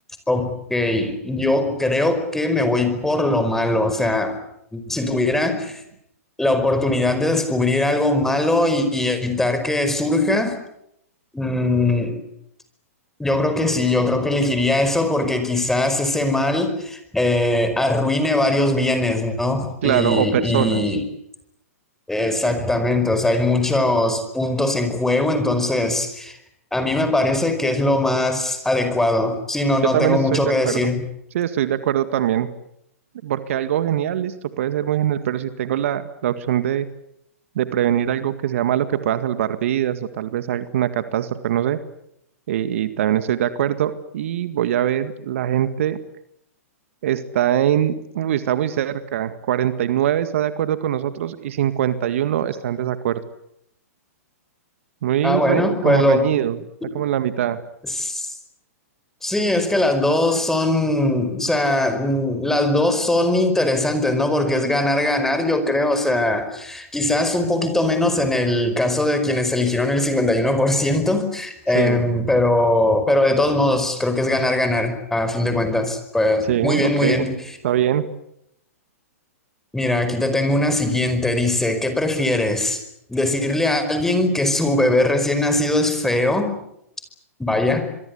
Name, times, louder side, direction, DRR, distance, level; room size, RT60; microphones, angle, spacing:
voice 1, 0.3-4.4 4.7-5.8 6.4-10.5 11.3-12.2 13.2-21.0 22.1-26.4 26.7-31.0 55.2-56.3 57.8-58.3 59.2-77.3 79.7-82.8 83.1-86.5 87.4-87.9, left 1 dB, 5° left, 8 dB, 5.0 m, -20 dB
voice 2, 19.8-20.8 29.9-30.8 31.3-32.5 33.2-36.9 37.6-41.8 42.5-46.0 47.0-53.2 55.0-56.6 56.9-57.6 71.7-72.0 76.5-77.3 77.6-78.1, right 11 dB, 60° right, 11 dB, 1.9 m, -22 dB
27.0 x 22.5 x 8.4 m, 0.77 s
hypercardioid pair, 120°, 8 cm